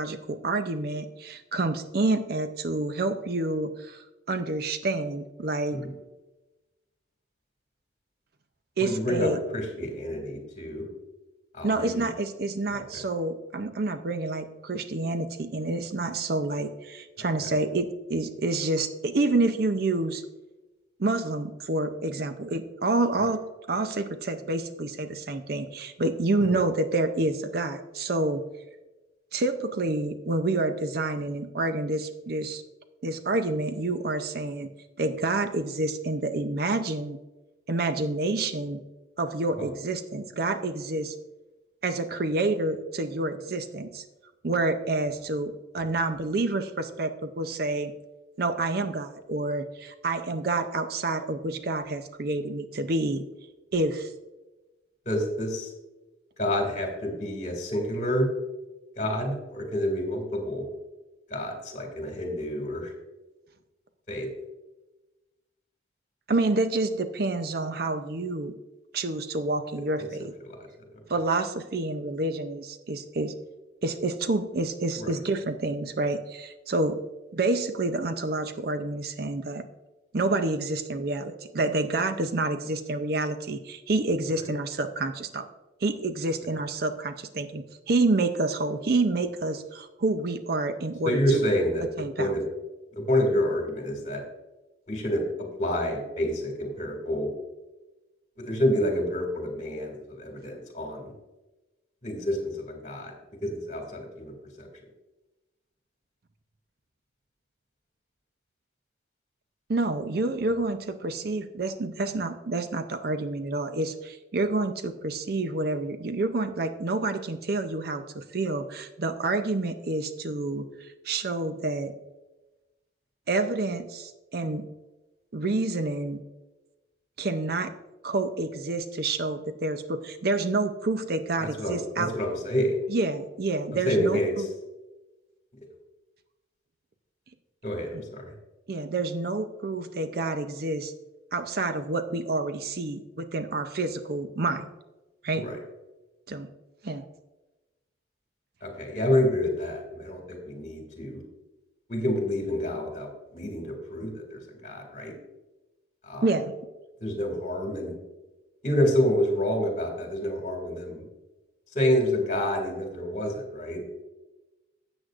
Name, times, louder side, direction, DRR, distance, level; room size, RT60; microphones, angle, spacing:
voice 1, 0.0-5.8 8.8-9.4 11.6-20.2 21.0-23.4 23.7-28.4 29.3-32.6 33.0-34.7 35.0-37.2 37.7-38.8 39.2-41.1 41.8-44.0 44.4-47.9 48.4-53.2 53.7-54.1 66.3-68.5 68.9-70.3 71.1-73.3 73.8-77.0 77.3-79.6 80.1-85.5 85.8-91.4 92.0-92.4 109.7-121.9 123.3-124.6 125.3-126.2 127.2-127.7 128.0-132.1 132.9-134.5 138.7-140.9 141.3-144.7 145.2-145.5 146.3-146.5 146.8-147.0 156.2-156.5, right 2 dB, 55° right, 9 dB, 0.5 m, -28 dB
voice 2, 8.8-10.9 11.5-12.1 12.7-12.8 26.4-26.5 55.1-55.7 56.4-58.3 59.0-60.7 61.3-62.9 64.1-64.3 70.0-70.1 70.5-70.6 75.0-75.1 91.0-91.9 92.2-92.4 93.0-94.2 94.9-95.2 95.6-97.3 98.4-101.1 102.0-103.1 103.4-104.7 131.4-132.8 133.8-134.5 137.6-138.3 145.4-145.6 148.6-151.2 151.9-155.1 156.0-156.2 157.0-157.9 158.6-161.0 161.7-163.8, equal, 40° left, 2 dB, 2.1 m, -28 dB
12.5 x 8.0 x 2.5 m, 1.1 s
head